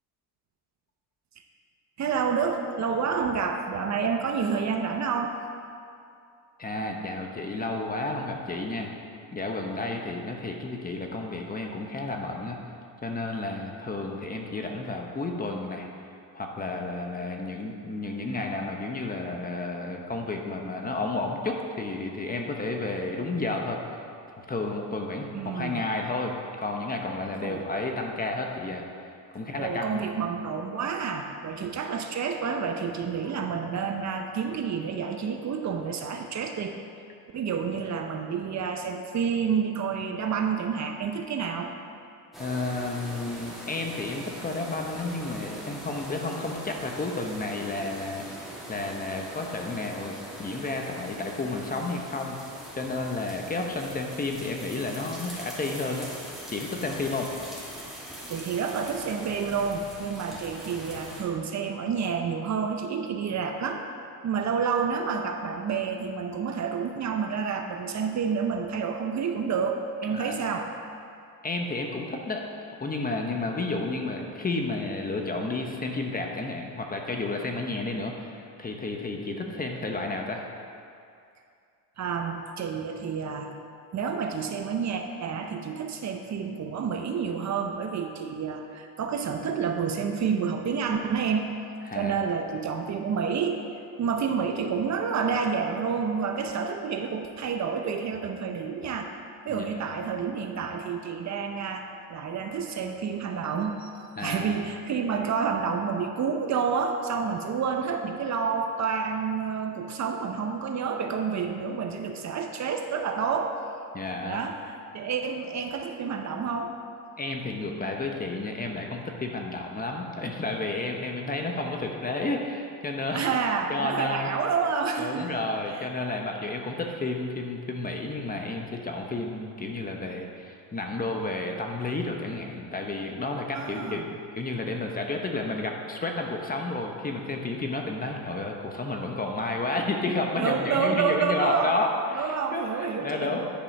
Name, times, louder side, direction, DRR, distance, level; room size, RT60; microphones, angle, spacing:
voice 1, 2.0-5.4 25.3-25.9 27.4-27.7 29.6-36.7 37.3-41.7 58.3-63.9 64.2-70.7 82.0-83.5 83.9-91.5 91.9-93.6 94.0-99.2 99.4-113.6 114.2-116.8 121.2-121.4 123.1-125.3 125.7-125.9 133.5-134.1 140.4-141.8 142.1-143.5, right 6 dB, 45° right, 4 dB, 0.8 m, -29 dB
voice 2, 6.6-8.9 9.3-12.6 13.0-15.9 16.3-23.9 24.3-28.8 29.3-30.0 42.4-48.4 48.7-52.4 52.7-56.1 56.5-57.3 60.3-60.4 70.1-70.4 71.4-80.5 91.9-92.1 99.5-99.8 104.2-104.6 113.9-114.4 117.2-123.3 123.7-124.3 125.0-134.0 134.4-143.4, left 2 dB, 20° left, 2 dB, 1.0 m, -31 dB
sound 1, 42.3-61.2, right 1 dB, ahead, 2.3 m, -42 dB
10.0 x 5.5 x 5.3 m, 2.4 s
cardioid pair, 100°, 40 cm